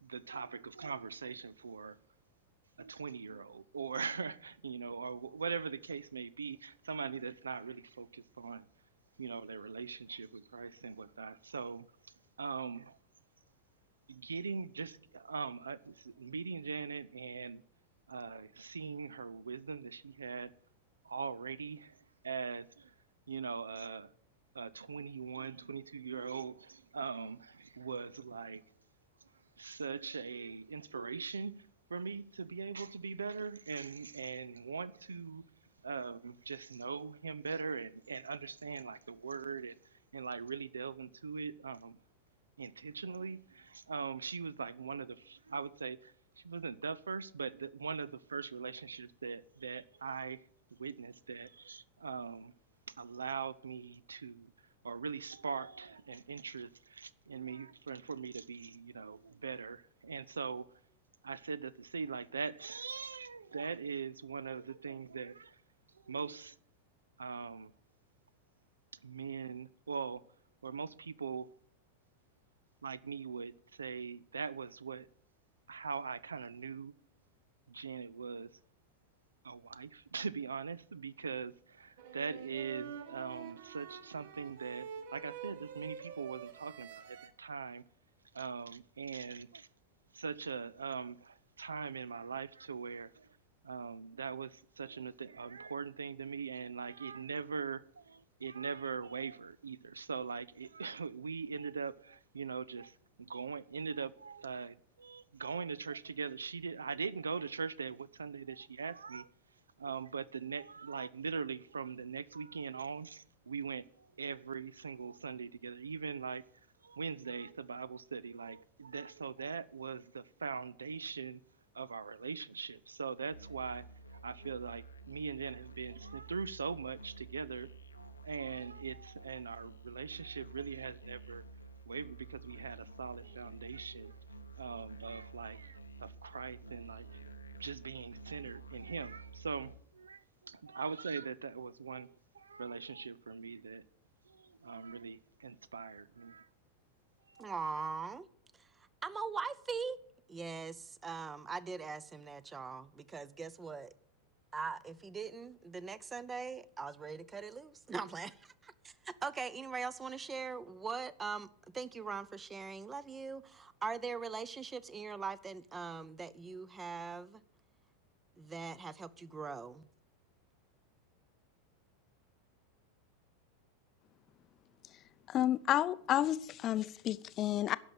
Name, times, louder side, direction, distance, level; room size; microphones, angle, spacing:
voice 1, 0.0-2.0 2.8-8.7 9.2-11.9 12.4-13.0 14.1-17.6 18.1-20.5 21.0-22.9 23.3-24.1 24.5-28.6 29.2-29.3 29.6-35.4 35.8-42.0 42.6-50.4 50.7-52.5 53.0-54.5 54.8-60.7 61.2-65.6 65.9-66.6 67.2-67.7 69.0-70.2 70.6-71.5 72.8-75.1 75.7-76.9 77.7-78.5 79.4-87.8 88.3-89.7 90.1-93.3 93.6-109.3 109.8-116.4 116.8-121.4 121.7-123.8 124.1-127.7 127.9-131.4 131.9-134.2 134.6-137.3 137.6-143.8 144.3-146.5 147.3-147.5, right 5 dB, 75° right, 0.4 m, -41 dB
sound 1, 82.0-87.3, right 8 dB, 55° right, 0.9 m, -48 dB
Musical instrument, 123.3-139.8, right 4 dB, 80° left, 0.7 m, -51 dB
voice 2, 147.4-148.3 148.6-150.0 150.3-153.9 154.5-161.5 161.7-167.4 168.4-169.9, right 5 dB, 15° right, 0.6 m, -41 dB
voice 3, 175.3-177.8, left 12 dB, 30° left, 0.5 m, -31 dB
11.0 x 6.2 x 9.0 m
figure-of-eight pair, 90°, 0 cm